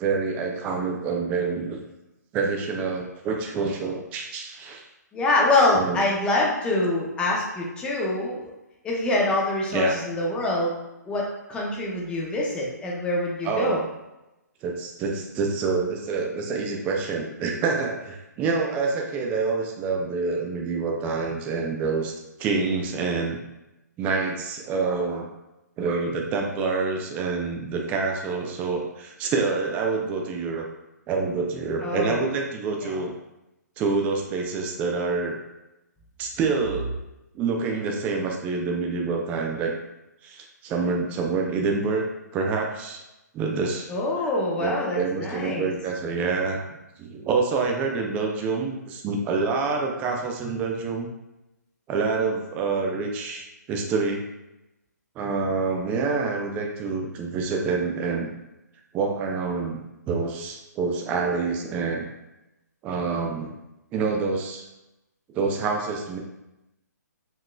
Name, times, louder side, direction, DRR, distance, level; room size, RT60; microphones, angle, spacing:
voice 1, 0.0-1.8 2.3-4.8 5.7-6.0 9.7-10.0 13.4-13.8 14.6-22.1 22.4-23.4 24.0-25.3 25.8-30.7 31.1-33.1 33.8-35.4 36.2-36.9 37.3-39.7 40.2-42.1 42.3-43.0 43.3-43.9 44.6-46.6 47.0-51.1 51.9-54.2 55.2-58.3 58.9-62.1 62.8-63.5 63.9-64.7 65.3-66.2, right 4 dB, 15° right, 1 dB, 0.4 m, -27 dB
voice 2, 5.1-8.5 8.8-10.8 11.1-13.8 31.8-32.3 32.8-32.9 43.9-45.7, left 2 dB, 10° left, -3 dB, 0.7 m, -25 dB
4.1 x 3.0 x 2.2 m, 0.94 s
figure-of-eight pair, 135°, 10 cm